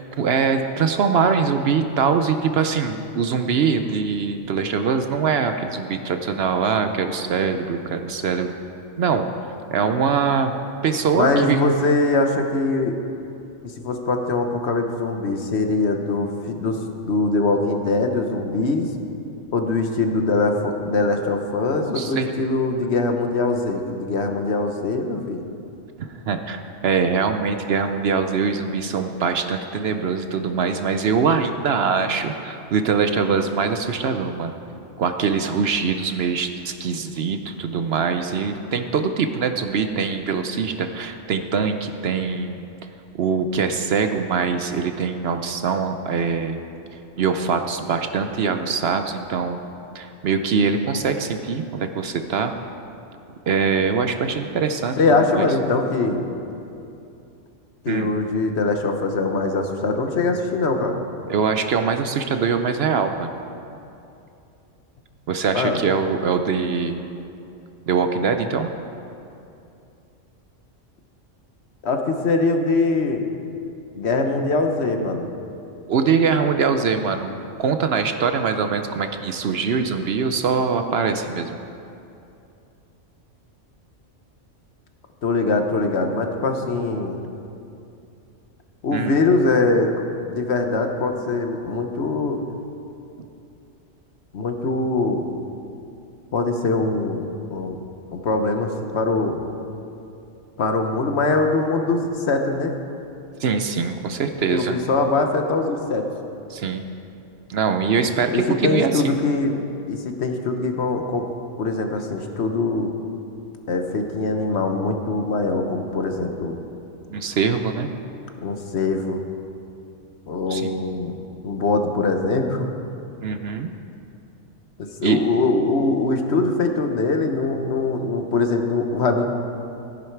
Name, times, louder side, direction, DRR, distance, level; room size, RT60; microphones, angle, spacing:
voice 1, 0.2-8.5 9.0-9.3 9.7-10.5 10.8-11.6 21.9-22.3 26.0-34.6 35.0-42.7 43.2-46.6 47.2-49.6 49.9-52.5 53.5-55.0 55.3-55.5 57.9-58.1 61.3-63.3 65.3-67.0 67.9-68.7 75.9-77.3 77.6-81.6 88.9-89.2 103.4-104.7 106.5-106.9 107.5-109.1 117.1-117.9 120.5-120.8 123.2-123.7 125.0-125.2, right 5 dB, 60° right, 7 dB, 0.8 m, -23 dB
voice 2, 11.2-13.0 13.6-18.9 19.5-25.4 55.0-56.3 57.8-61.0 65.5-65.8 71.8-73.2 73.9-75.3 85.2-87.2 88.8-89.9 90.3-92.4 94.3-95.3 96.3-97.2 97.5-97.8 98.1-99.4 100.6-102.8 104.5-106.1 108.3-109.5 109.9-111.3 111.6-112.9 113.7-116.6 118.4-119.2 120.3-121.1 121.4-122.7 124.8-129.3, left 3 dB, 60° left, 5 dB, 1.1 m, -22 dB
14.5 x 10.5 x 4.6 m, 2.7 s
omnidirectional pair, 1.3 m